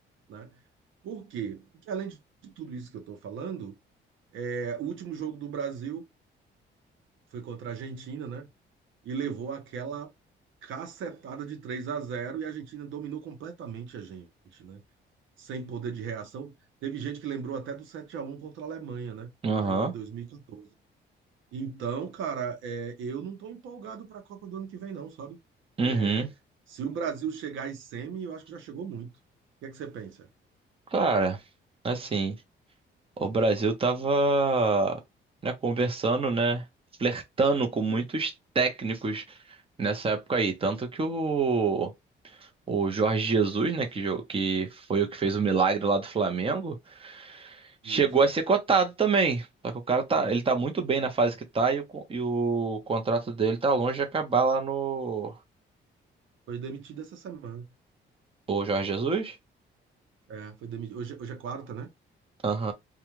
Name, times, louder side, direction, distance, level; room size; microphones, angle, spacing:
voice 1, 1.0-3.7 4.3-6.0 7.3-8.5 9.0-10.1 10.6-14.8 15.4-16.5 16.8-20.7 21.5-25.4 25.8-26.3 26.7-29.1 29.6-30.3 47.8-48.1 56.5-57.7 60.3-61.9, right 6 dB, 80° right, 0.8 m, -37 dB
voice 2, 19.4-19.9 25.8-26.3 30.9-31.4 31.8-32.4 33.2-35.0 35.4-36.6 37.0-41.9 42.4-55.4 58.5-59.4 62.4-62.7, right 4 dB, 30° right, 0.8 m, -26 dB
2.4 x 2.2 x 3.0 m
cardioid pair, 90°, 20 cm